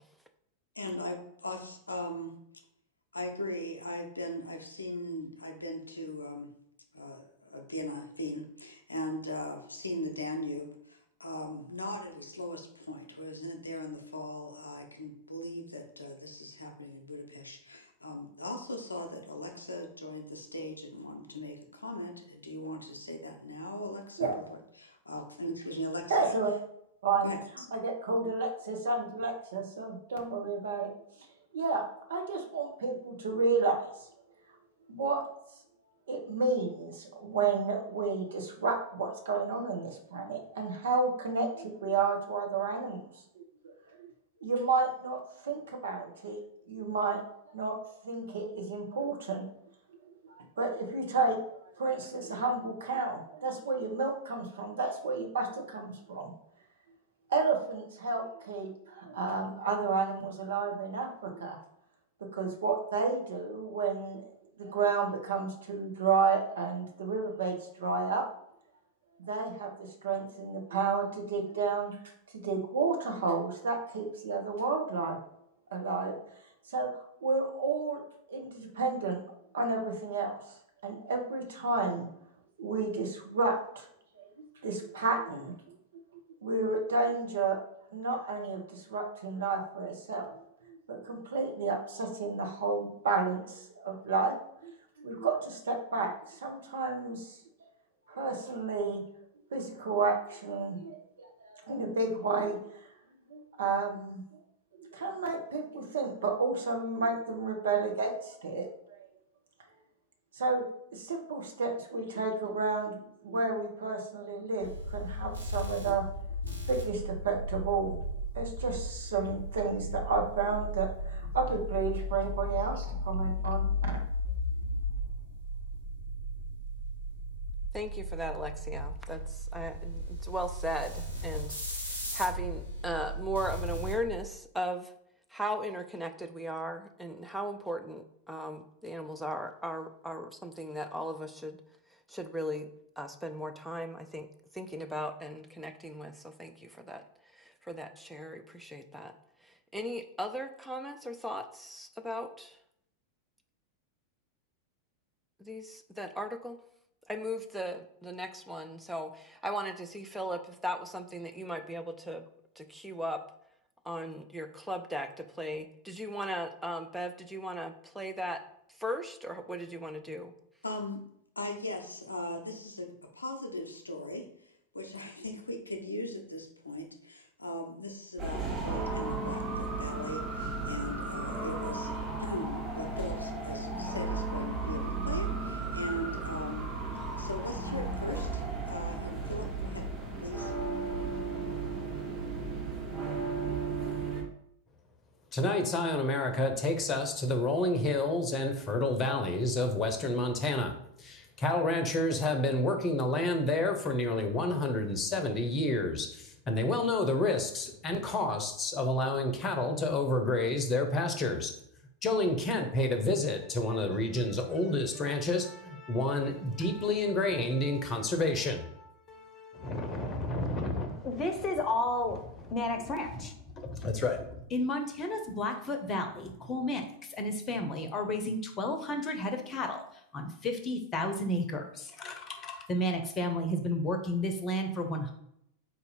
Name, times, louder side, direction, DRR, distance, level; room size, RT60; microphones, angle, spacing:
voice 1, 0.8-2.3 3.1-6.5 6.9-26.4 27.2-27.7 170.6-171.0 171.4-181.9 182.2-186.7 187.2-189.9 190.2-190.5, left 1 dB, 80° left, 4 dB, 0.6 m, -39 dB
voice 2, 26.1-26.5 27.0-27.3 27.7-30.9 31.5-31.8 32.1-33.9 34.9-35.2 36.1-43.0 43.4-43.7 44.0-44.1 44.4-46.4 46.7-47.2 47.5-47.8 48.0-49.5 50.2-56.3 57.3-61.6 62.2-64.3 64.6-68.2 69.2-72.0 72.3-75.2 75.7-76.2 76.7-78.0 78.3-79.2 79.5-80.4 80.8-82.1 82.6-83.8 84.1-85.5 85.9-86.0 86.4-87.6 87.9-90.4 90.7-94.4 94.6-94.7 95.0-97.4 98.1-99.0 99.5-102.6 103.3-104.2 104.8-108.7 109.0-109.1 110.3-110.7 110.9-116.0 116.7-118.0 118.3-124.0, right 4 dB, 65° right, 3 dB, 0.8 m, -31 dB
sound 1, 114.6-134.2, left 1 dB, 90° right, 1.1 m, -35 dB
voice 3, 127.7-131.6 131.8-134.9 135.3-141.6 142.1-142.7 143.0-144.3 144.5-147.0 147.3-149.1 149.4-152.6 155.4-156.6 157.1-162.2 162.6-163.2 163.8-168.4 168.8-170.3, equal, 5° right, 6 dB, 0.4 m, -37 dB
sound 2, 178.2-194.2, right 3 dB, 30° right, 1.3 m, -35 dB
voice 4, 195.3-211.5 212.0-229.8 230.1-235.1, left 2 dB, 25° left, 5 dB, 0.8 m, -30 dB
4.3 x 2.7 x 4.2 m, 0.73 s
figure-of-eight pair, 90°, 0 cm